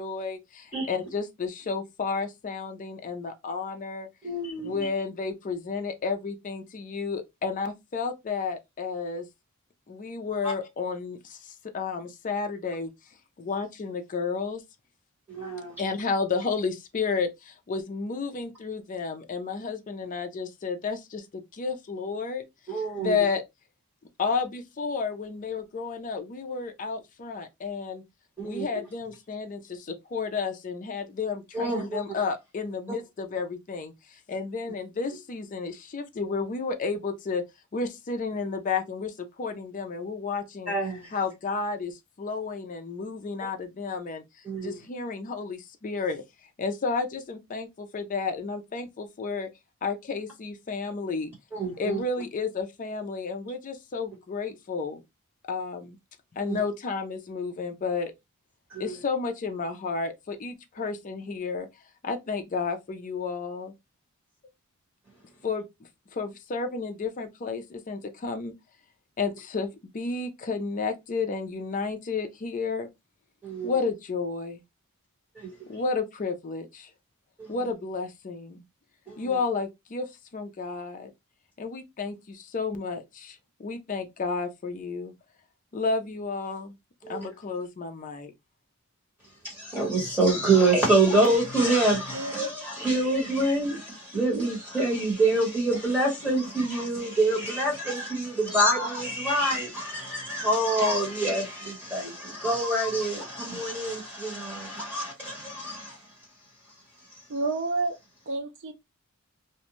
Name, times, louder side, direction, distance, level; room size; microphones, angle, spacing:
voice 1, 0.0-4.1 4.6-9.3 9.9-12.9 13.4-14.6 15.8-22.5 22.7-23.4 24.2-28.0 28.4-37.4 37.7-40.7 41.1-44.2 44.6-46.2 46.6-49.5 49.8-51.3 51.8-55.0 55.5-56.0 56.3-58.1 58.8-61.7 62.0-63.7 65.4-65.7 66.1-68.5 69.2-72.9 73.6-74.6 75.7-76.9 77.5-78.6 79.2-81.1 81.6-85.1 85.7-86.7 87.1-88.3, left 4 dB, 35° left, 0.4 m, -32 dB
voice 2, 4.2-4.8 15.3-15.7 22.7-23.2 28.4-28.6 31.5-32.0 40.7-41.0 44.5-44.7 51.5-52.0 56.5-56.6 58.7-58.9 73.4-73.7 79.1-79.2 87.0-87.2 89.4-105.9, right 2 dB, 10° right, 1.1 m, -26 dB
voice 3, 92.1-92.5 107.3-107.9 108.3-108.7, right 3 dB, 55° right, 0.4 m, -30 dB
2.5 x 2.2 x 2.9 m
head